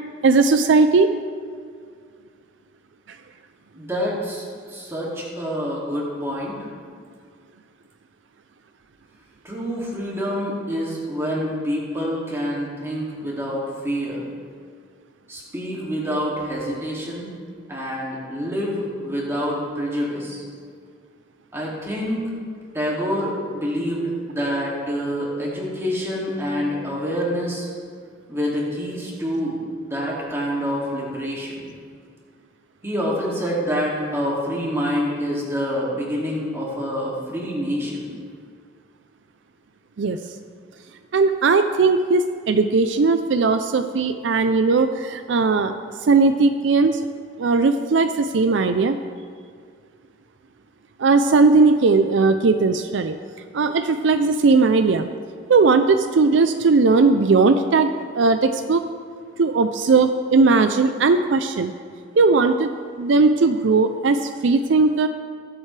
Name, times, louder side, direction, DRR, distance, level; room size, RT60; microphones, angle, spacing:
voice 1, 0.2-1.1 40.0-40.2 41.1-45.7 46.1-47.0 47.4-49.0 51.0-53.1 53.5-55.1 55.5-58.8 59.4-61.7 62.2-62.7 63.0-65.1, right 4 dB, 65° right, 8 dB, 0.4 m, -18 dB
voice 2, 3.8-6.6 9.4-14.2 15.3-17.3 17.7-20.4 21.5-22.2 22.7-27.7 28.3-31.7 32.8-38.1, equal, 15° right, -5 dB, 2.4 m, -27 dB
20.0 x 7.7 x 3.3 m, 2.1 s
head